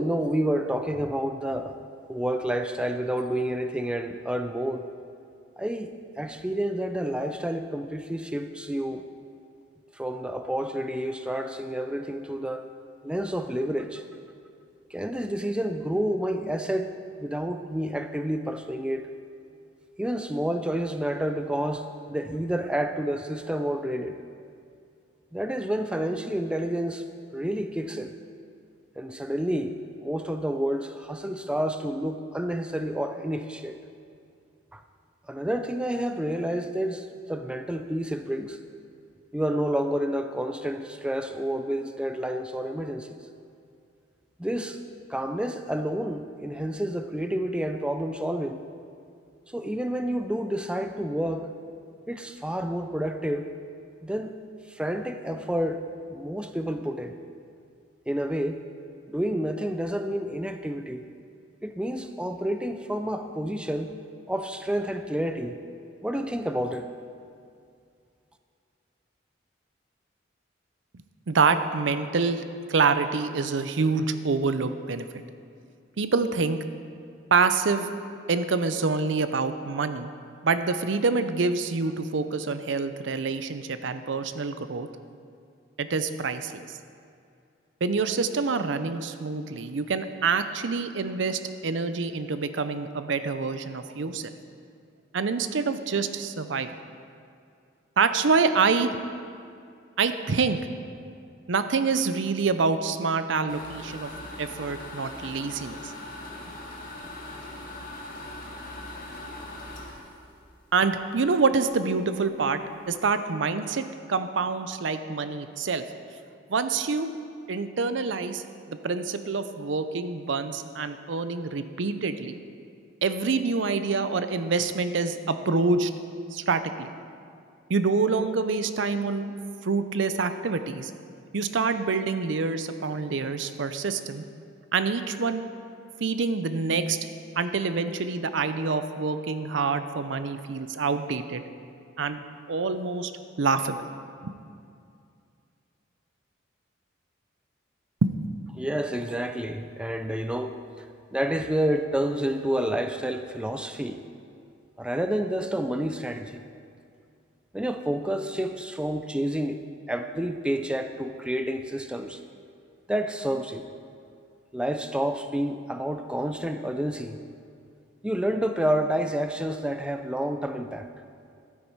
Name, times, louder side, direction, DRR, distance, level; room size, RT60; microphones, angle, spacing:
voice 1, 0.0-1.8 2.1-4.9 5.6-9.0 9.9-12.7 13.0-14.0 14.9-19.1 20.0-24.2 25.3-27.0 27.3-28.1 29.0-33.8 34.7-34.8 35.3-38.6 39.3-43.2 44.4-44.8 45.1-48.7 49.5-51.5 52.1-53.5 54.0-54.4 54.7-57.2 58.1-58.6 59.1-61.0 61.6-63.9 64.3-65.6 66.0-66.9 148.6-150.9 151.1-154.0 154.8-156.4 157.5-159.6 159.9-162.2 162.9-163.7 164.5-167.2 168.0-170.9, equal, 5° right, 7 dB, 0.4 m, -29 dB
voice 2, 71.3-72.4 72.7-75.1 76.0-76.6 77.3-77.9 78.3-80.1 80.4-84.9 85.8-86.8 87.8-94.3 95.1-96.8 98.0-98.9 100.0-100.6 101.5-104.1 104.4-105.9 110.7-112.6 112.9-115.8 116.5-117.1 117.5-122.4 123.0-125.9 126.3-126.9 127.7-129.3 129.6-130.9 131.3-134.2 134.7-135.4 136.0-137.0 137.4-141.4 142.0-142.2 142.5-143.1 143.4-143.9 144.2-144.3 148.0-148.2, right 4 dB, 80° right, 10 dB, 0.6 m, -26 dB
sound 1, 103.5-111.2 111.7-111.8 112.2-112.3 112.5-112.8, left 1 dB, 45° left, 1.8 m, -41 dB
12.5 x 9.7 x 4.6 m, 2.4 s
head